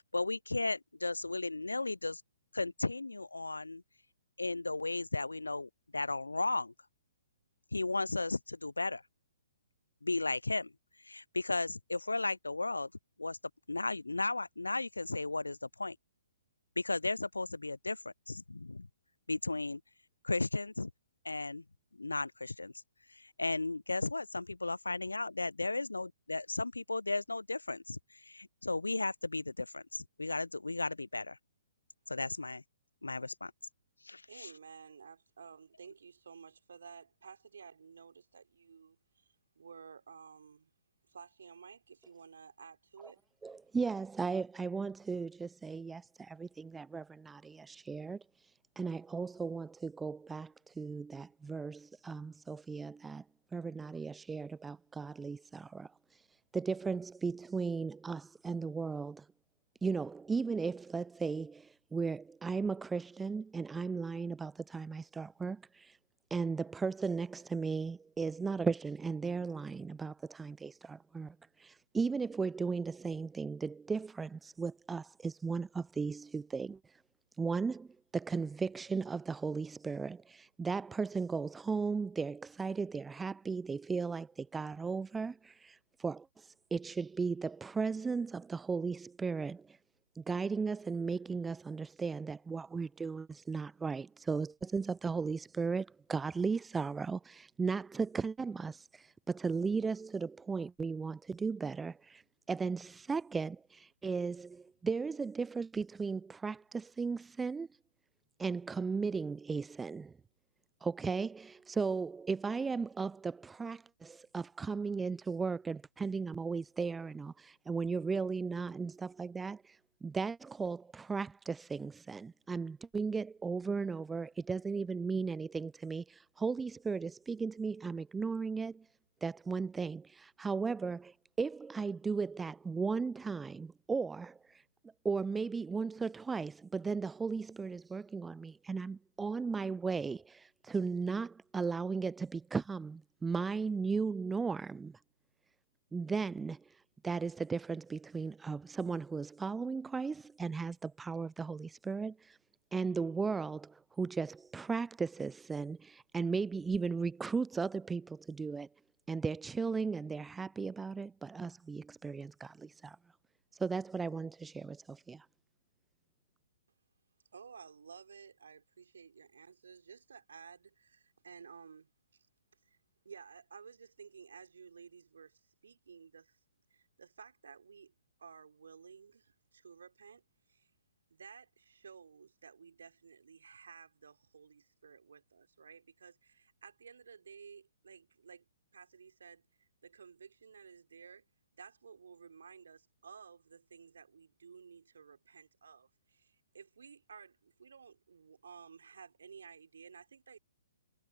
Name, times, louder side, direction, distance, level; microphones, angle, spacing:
voice 1, 0.0-2.2 2.5-3.8 4.4-6.7 7.7-9.0 10.0-10.7 11.0-12.9 13.2-13.4 13.7-16.0 16.8-18.0 18.3-18.9 19.3-19.8 20.2-20.9 21.2-21.6 22.0-22.7 23.1-31.4 32.1-32.6 33.0-33.5 34.0-34.5, left 3 dB, 80° left, 0.4 m, -35 dB
voice 2, 34.3-40.7 41.1-43.2 167.3-172.3 172.6-172.8 173.0-176.4 176.7-177.9 178.2-180.2 180.5-180.7 181.1-188.5 188.7-191.2 191.5-200.4, right 6 dB, 65° right, 5.0 m, -54 dB
voice 3, 43.4-48.2 48.8-53.2 53.5-55.9 56.5-59.3 59.8-66.0 66.3-76.8 77.4-89.8 90.2-102.2 102.5-107.7 108.4-110.2 110.8-128.8 129.2-134.6 135.0-145.0 145.9-146.6 147.0-152.4 152.7-158.7 159.1-163.0 163.6-165.3, right 5 dB, 10° right, 0.5 m, -36 dB
figure-of-eight pair, 125°, 0 cm